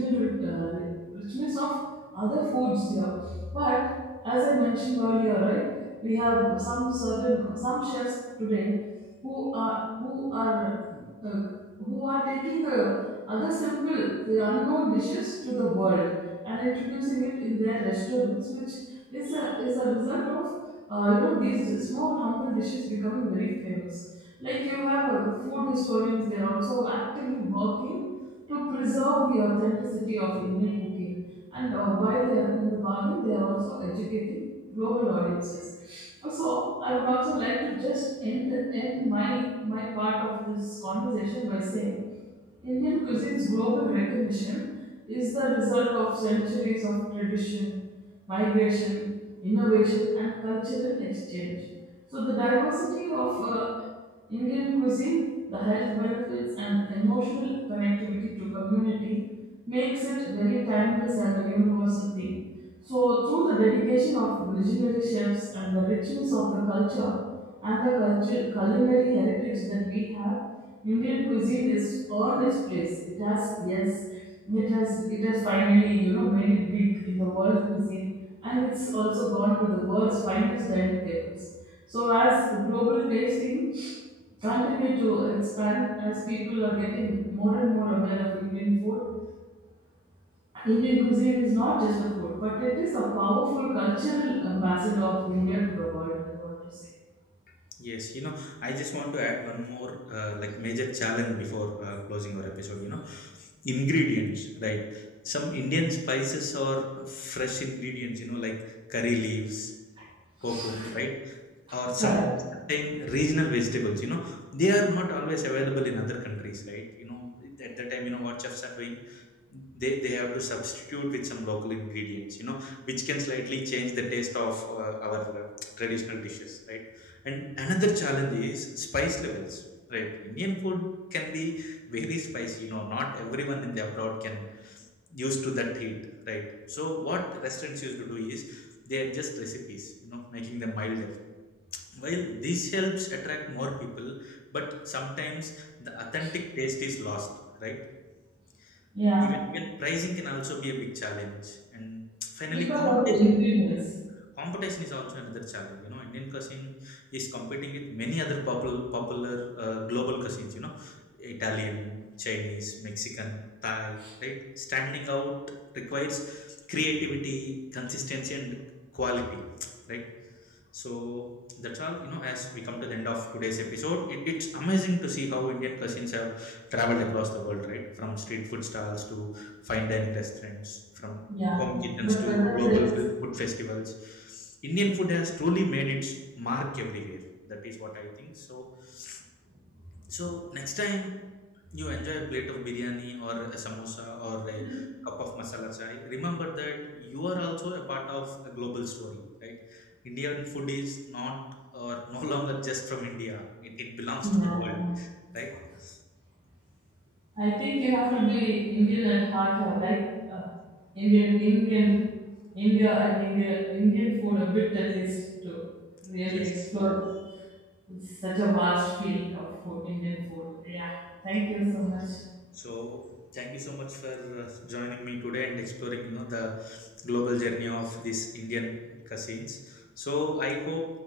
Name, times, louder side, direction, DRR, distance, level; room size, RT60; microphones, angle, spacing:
voice 1, 0.0-1.8 2.1-3.9 4.2-5.7 6.0-8.7 9.2-11.5 11.8-16.1 16.4-18.8 19.1-20.5 20.9-24.0 24.4-28.0 28.5-31.2 31.5-34.4 34.7-42.0 42.6-44.7 45.1-47.8 48.3-49.1 49.4-51.6 52.1-53.9 54.3-59.2 59.7-62.4 62.9-67.2 67.6-70.4 70.8-78.1 78.4-81.3 81.9-84.0 84.4-89.1 90.5-96.8 110.0-110.1 110.5-110.9 112.0-112.3 148.9-149.4 152.5-153.8 181.3-181.8 182.0-182.8 194.6-194.8 204.2-205.0 207.4-210.5 210.9-212.0 212.5-215.6 216.0-217.0 217.9-221.0 221.2-222.2, right 1 dB, 25° right, -5 dB, 1.1 m, -27 dB
voice 2, 97.8-109.7 110.4-111.4 111.7-112.2 112.7-119.2 119.5-125.5 125.8-129.6 129.9-134.8 135.1-136.0 136.3-141.1 141.9-147.3 147.5-147.8 148.6-148.7 149.2-152.0 152.3-152.9 154.4-165.4 165.7-168.6 168.9-169.4 169.9-170.1 170.7-181.2 181.6-189.2 190.1-191.2 191.7-201.4 201.7-205.5 205.8-206.0 216.2-216.5 222.5-223.0 223.3-230.9, left 2 dB, 45° left, 3 dB, 0.8 m, -32 dB
5.7 x 4.2 x 6.3 m, 1.3 s
head